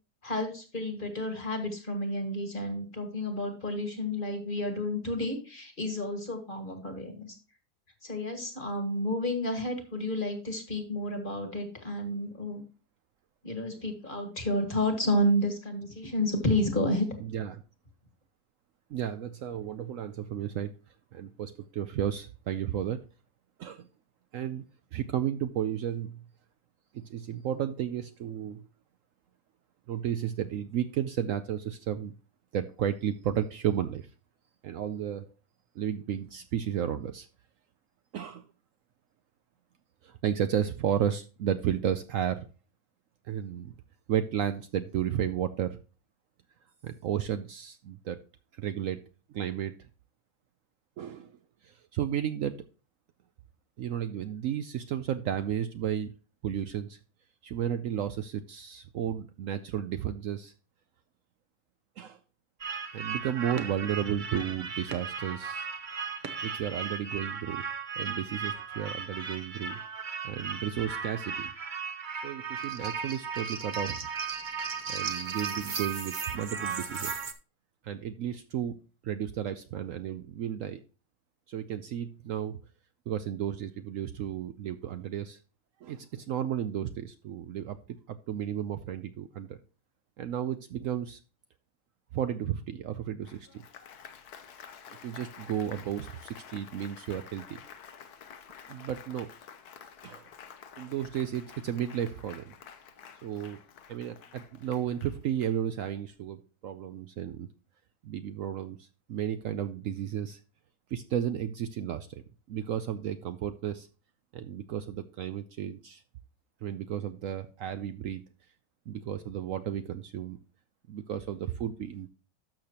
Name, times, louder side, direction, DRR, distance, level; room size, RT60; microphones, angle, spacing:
voice 1, 0.2-7.4 8.0-12.6 13.4-17.1, left 1 dB, 35° left, 4 dB, 1.8 m, -31 dB
voice 2, 17.2-17.6 18.9-20.7 21.1-23.0 23.6-23.9 24.3-24.7 24.9-26.2 26.9-28.6 29.9-32.1 32.5-34.1 34.6-35.3 35.8-37.3 38.1-38.5 40.0-42.5 43.3-43.7 44.1-45.8 46.8-48.2 48.5-49.0 49.3-49.7 51.0-51.3 51.6-52.6 53.8-56.1 56.4-57.0 57.4-60.5 62.0-62.2 62.9-65.7 66.4-67.6 68.0-69.8 70.2-71.5 72.2-74.1 74.9-77.2 77.8-78.7 79.0-80.8 81.5-82.6 83.1-85.4 85.8-89.6 90.2-91.2 92.1-93.6 95.0-97.6 98.7-99.3 100.0-100.3 100.8-102.5 103.2-103.6 103.9-107.5 108.0-110.4 110.9-112.2 112.5-113.9 114.3-116.0 116.6-118.2 118.9-120.4 120.9-122.1, right 10 dB, 70° right, 10 dB, 0.9 m, -33 dB
sound 1, 62.6-77.3, right 6 dB, 40° right, 0.8 m, -36 dB
Applause, 93.2-106.0, left 7 dB, 75° left, 1.4 m, -50 dB
12.0 x 6.7 x 2.8 m, 0.34 s
omnidirectional pair, 1.7 m